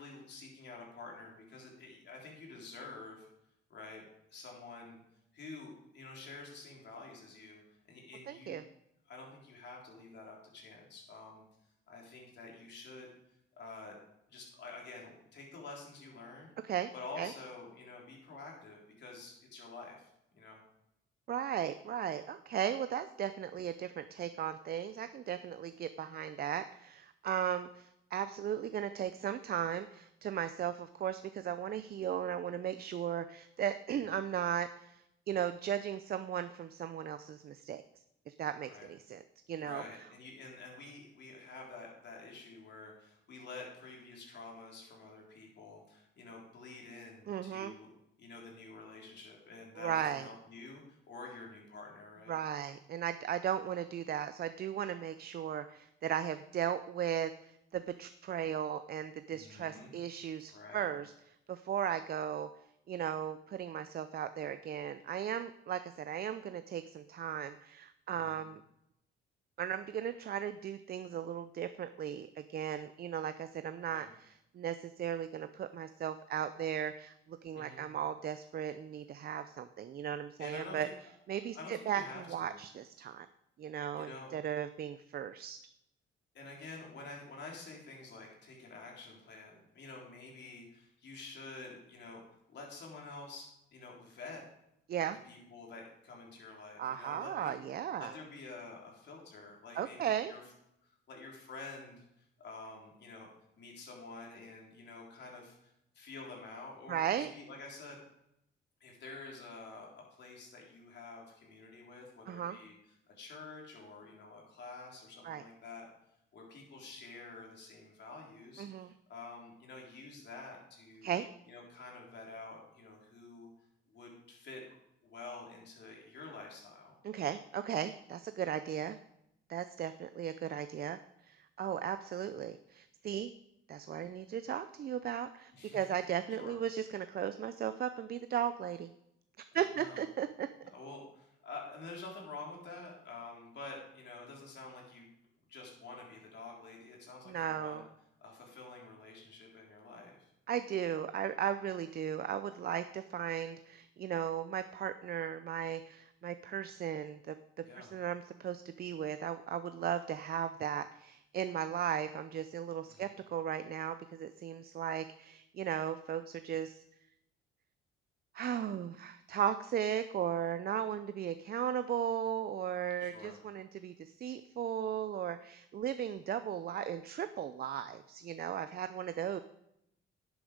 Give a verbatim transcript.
really seeking out a partner because it, it, I think you deserve, right, someone who, you know, shares the same values as you. And you, Well, thank you. you I don't think you have to leave that up to chance. Um, I think that you should uh, just, I- again, take the lessons you learn, Okay, but okay. also, you know, be proactive because it's your life, you know? Right, right. Okay, well, that's definitely a different take on things. I can definitely get behind that. Um, Absolutely going to take some time to myself, of course, because I want to heal and I want to make sure that I'm not, you know, judging someone from someone else's mistakes, if that makes Right. any sense, you know? Right. And you and, and we we have that that issue where we let previous traumas from other people, you know, bleed in Mm-hmm. to, you know, the new relationship. And that doesn't Right. help you or your new partner, right? Right. And I, d- I don't want to do that. So I do want to make sure that I have dealt with the betrayal and the distrust Hmm. issues Right. first before I go, you know, putting myself out there again. I am, like I said, I am going to take some time. Um, Hmm. and I'm going to try to do things a little differently again. You know, like I said, I'm not Yeah. necessarily going to put myself out there looking like I'm Hmm. all desperate and need to have something. You know what I'm And I saying? don't But think maybe I don't sit think you back and have to, watch this time, you know, you know. instead of being first. And again, when I when I say things like take an action plan, you know, maybe you should, you know, let someone else, you know, vet Yeah. the people that come into your life, you know, let Aha. people let Yeah. there be a, a filter. Like maybe Okay. your f- let your friend um, you know, meet someone and, you know, kind of feel them out. Or Right. maybe, like I said, if there is a, a place that you have community with, Uh whether it huh. be a church or, you know, a class or something Right. like that, where people share the same values, Mm-hmm. um, you know, use that to, Okay. you know, kind of vet out, you know, who would fit well into your lifestyle. Okay. Okay. That's a good idea. That's definitely a good idea. Oh, absolutely. See, that's what I need to talk to you about because I definitely Sure. was just going to close myself up and be the dog lady. No. Uh, Well, uh, and there's nothing wrong with that. Um, but you know, it doesn't sound like you just want to be the dog lady. It sounds like you want No, a fulfilling relationship in your life. I do. I I really do. I would like to find, you know, my partner, my my person, the the Yeah. person that I'm supposed to be with. I I would love to have that in my life. I'm just a little Hmm. skeptical right now because it seems like, you know, folks are just oh, toxic or not wanting to be accountable or just Sure. wanting to be deceitful or living double life and triple lives. You know, I've had one of those.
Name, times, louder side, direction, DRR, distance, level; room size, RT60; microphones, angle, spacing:
voice 1, 0.0-3.3 3.7-4.0 4.3-5.0 5.3-7.6 7.9-8.6 9.1-11.4 11.9-13.1 13.6-14.0 14.3-16.5 16.9-20.6 38.7-38.9 39.5-47.9 48.2-52.3 59.3-59.9 60.5-60.9 68.1-68.4 73.9-74.1 77.5-77.9 79.2-79.3 80.4-80.9 81.5-82.6 83.9-84.3 86.3-92.2 92.5-94.4 95.2-97.5 98.0-100.4 101.1-102.0 102.4-103.3 103.6-108.0 108.8-112.7 113.2-115.9 116.3-121.1 121.5-123.5 123.9-124.8 125.0-127.0 135.5-135.9 136.4-136.6 139.6-140.0 140.6-145.1 145.5-147.8 148.2-150.3 157.6-157.9 162.9-163.1 173.0-173.4, left 3 dB, 60° left, -1 dB, 3.8 m, -49 dB
voice 2, 8.3-8.6 16.6-16.9 17.2-17.3 21.3-35.0 35.3-37.8 38.3-39.2 39.5-39.8 47.3-47.7 49.8-50.3 52.3-62.5 62.9-68.6 69.6-80.9 81.3-83.3 83.6-85.6 94.9-95.2 96.8-98.1 99.7-100.3 106.9-107.3 112.3-112.6 115.2-115.4 118.6-118.9 121.0-121.3 127.0-129.0 129.5-131.0 131.2-133.3 133.7-138.9 139.5-140.5 147.3-147.8 150.5-157.3 157.7-166.8 168.3-179.4, right 9 dB, 50° right, 11 dB, 0.5 m, -36 dB
10.5 x 8.0 x 5.1 m, 0.79 s
cardioid pair, 90°, 20 cm